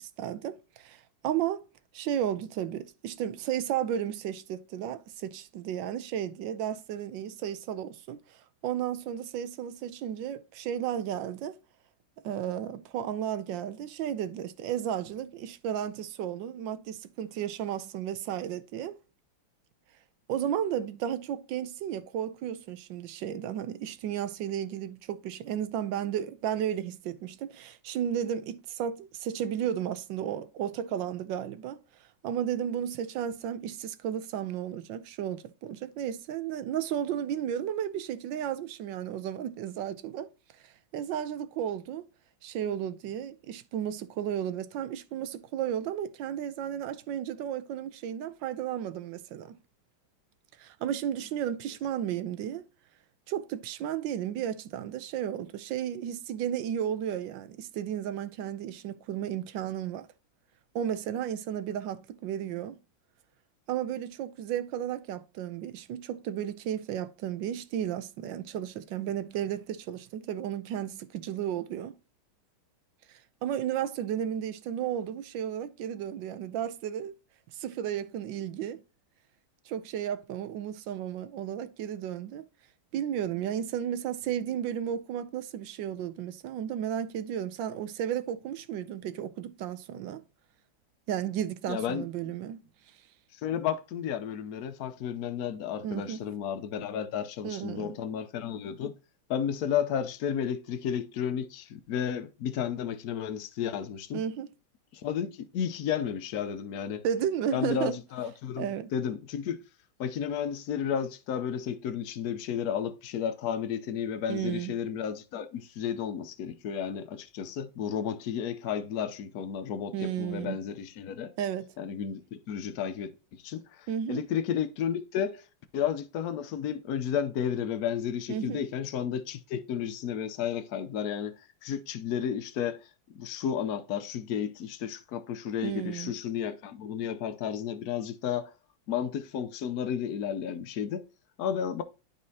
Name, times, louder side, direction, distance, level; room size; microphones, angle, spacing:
voice 1, 0.0-1.6 1.9-11.5 12.2-19.0 20.3-31.8 32.2-40.3 40.6-42.1 42.4-49.6 50.6-52.6 53.3-60.1 60.7-62.8 63.7-72.0 73.4-77.1 77.5-78.8 79.7-82.4 82.9-90.2 91.1-92.6 95.8-96.2 97.4-98.0 104.1-104.5 107.0-108.0 108.6-108.9 114.3-114.7 119.9-120.6 121.4-121.7 123.9-124.2 128.3-128.6 135.6-136.1, right 10 dB, 70° right, 1.3 m, -33 dB
voice 2, 91.7-92.1 93.3-99.0 99.3-104.2 104.9-107.0 107.5-108.7 108.9-109.6 110.0-121.3 121.8-125.4 125.7-131.4 131.6-138.5 138.9-141.1 141.4-141.8, left 8 dB, 65° left, 1.0 m, -32 dB
12.0 x 4.2 x 2.8 m
omnidirectional pair, 2.2 m